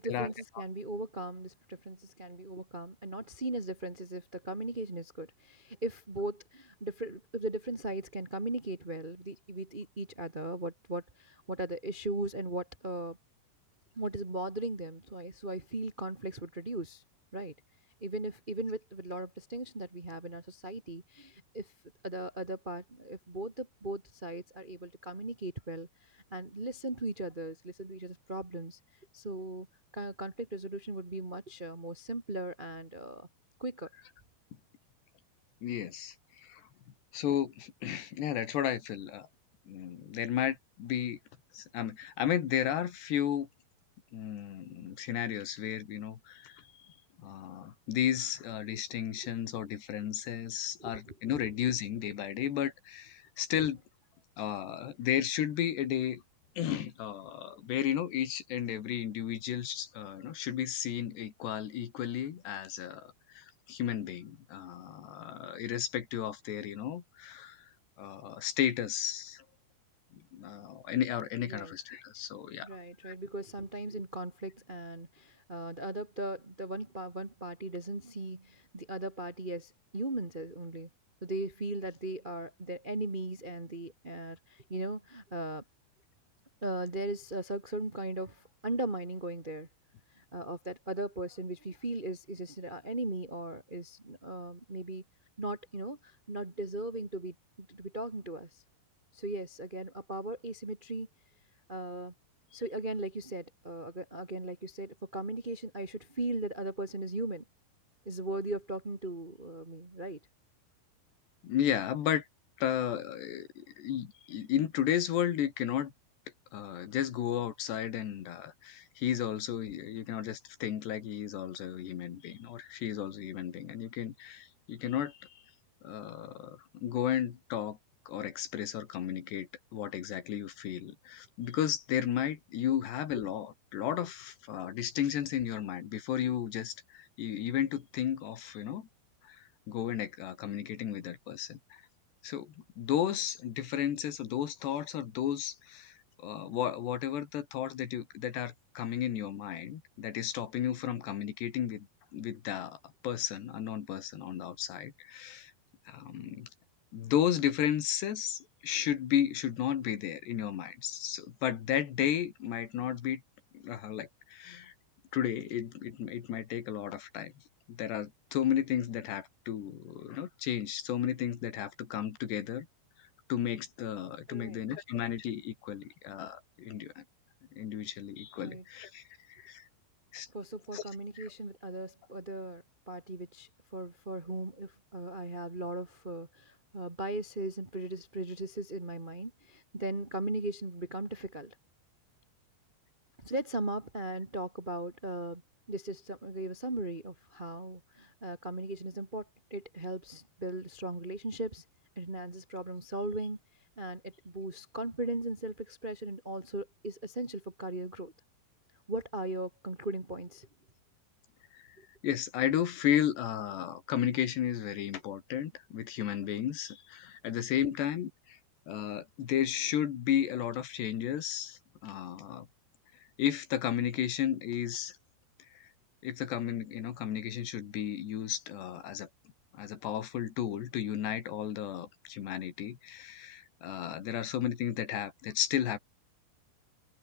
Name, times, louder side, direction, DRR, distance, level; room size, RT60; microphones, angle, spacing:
voice 1, 0.0-13.2 13.9-17.0 17.3-17.5 18.0-21.7 22.0-28.8 29.1-29.7 29.9-33.3 33.6-33.9 50.8-50.9 71.5-71.7 72.6-80.9 81.2-85.6 86.6-89.7 90.1-95.0 95.4-98.6 99.1-101.1 101.7-102.1 102.5-107.4 108.0-110.2 174.3-174.6 178.4-178.6 180.3-191.5 193.2-195.4 195.7-201.6 201.9-203.4 203.8-208.1 208.9-210.5, right 2 dB, 30° right, 0.8 m, -38 dB
voice 2, 35.6-36.2 36.4-36.6 37.1-39.3 39.7-41.2 41.5-43.5 44.1-46.6 47.2-53.8 54.4-56.2 56.6-63.1 63.4-67.6 68.0-69.4 70.1-72.7 73.0-73.1 111.4-112.2 112.6-115.9 116.5-125.3 125.8-127.8 128.1-138.9 139.2-141.8 142.2-151.9 152.1-152.8 153.0-155.5 155.9-156.5 156.9-163.2 163.5-164.7 165.1-167.3 167.7-172.7 173.3-177.0 177.5-179.0 179.3-179.7 180.1-180.3 180.7-180.8 181.2-181.3 211.5-211.7 212.0-218.4 218.7-222.5 223.2-225.0 225.6-225.7 226.0-229.1 229.5-235.8, left 10 dB, 85° left, 4.5 m, -33 dB
open air
omnidirectional pair, 4.7 m